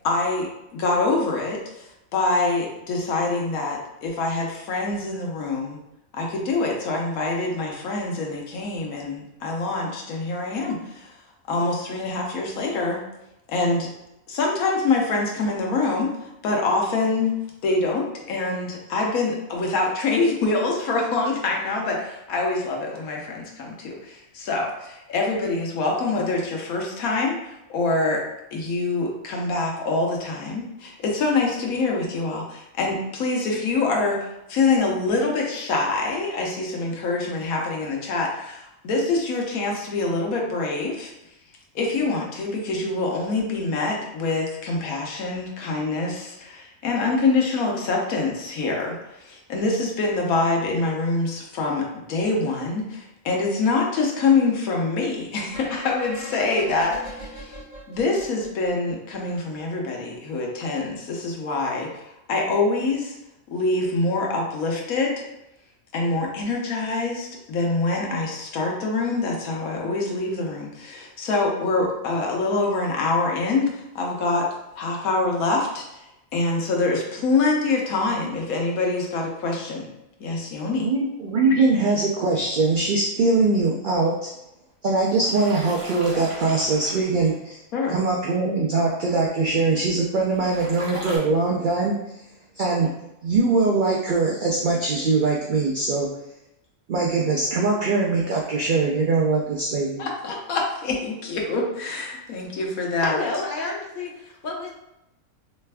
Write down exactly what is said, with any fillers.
I got over it by deciding that if I had friends in the room, I could do it. So I invited my friends and they came and I launched, and here I am almost three and a half years later. And sometimes my friends come in the room, but often they don't. And I've been without training wheels for a long time now, but I always love it when my friends come too. So everybody is welcome, whether it's your first time or you come back all the time. It's so nice to be here with you all. And please, if you are feeling a little bit shy, I see some encouragement happening in the chat. This is your chance to be a little bit brave if you want to, because you will only be met with compassion, kindness, and unconditional acceptance here. And this has been the vibe in my rooms from day one. And it's not just coming from me. I would say that this has been coming from everybody who attends. This is why I always leave more uplifted and more energized than when I start the room. That's how I always leave the room. So we're uh, a little over an hour in. I've got half hour left. And so there's plenty of time if anybody's got a question. Yes, Yoni? Regan has a question. She's feeling you out. And I just want to help you with that process. Regan, sure. Come up here and talk to Doctor Sharon. She's a friend of mine. I've known her for a long time. And you will like her as much as you like me. So, my goodness, come up here and meet Doctor Sharon. You're going to love this lady. Thank you. Thank you for that. Hello, I honestly, what was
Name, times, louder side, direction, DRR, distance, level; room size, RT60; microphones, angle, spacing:
voice 1, 0.0-5.8 6.1-11.1 11.5-13.0 13.5-13.9 14.3-16.1 16.4-28.2 28.5-41.1 41.7-57.6 57.9-63.2 63.5-65.2 65.9-74.5 74.8-75.9 76.3-79.9 80.2-80.9 87.7-88.0 100.0-103.2, left 3 dB, 85° left, 0 dB, 1.3 m, -25 dB
sound 1, 55.5-59.4, equal, 25° left, 1.6 m, -39 dB
voice 2, 80.8-84.3 84.8-87.6 87.9-92.0 92.6-92.9 93.2-96.1 96.9-100.1, right 3 dB, 70° right, -2 dB, 0.4 m, -22 dB
sound 2, 84.9-87.3 90.0-91.2, right 1 dB, 25° right, 1.0 m, -38 dB
voice 3, 103.0-104.7, left 2 dB, 50° left, -1 dB, 0.7 m, -30 dB
3.3 x 3.2 x 3.3 m, 0.89 s
omnidirectional pair, 1.4 m